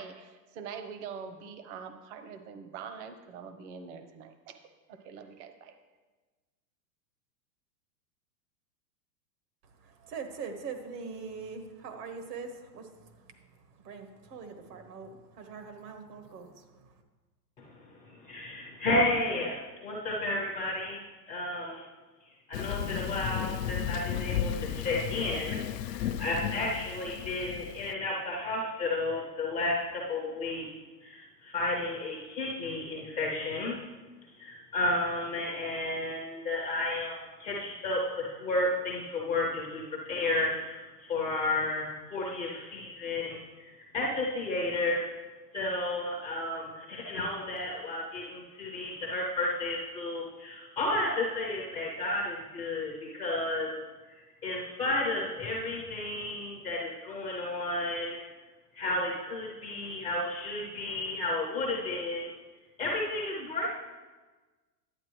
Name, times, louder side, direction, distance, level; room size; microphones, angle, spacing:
voice 1, 0.0-4.6 4.9-5.7, right 6 dB, 45° right, 0.8 m, -44 dB
voice 2, 9.6-17.0, right 5 dB, 70° right, 1.5 m, -43 dB
voice 3, 17.6-21.0 21.3-21.8 22.5-30.7 31.0-33.8 34.3-45.0 45.5-53.7 54.0-58.2 58.7-62.3 62.8-63.7, left 2 dB, 10° left, 0.3 m, -32 dB
Thunder, 22.5-27.9, left 10 dB, 75° left, 0.6 m, -34 dB
10.5 x 8.5 x 3.1 m
hypercardioid pair, 135°, 49 cm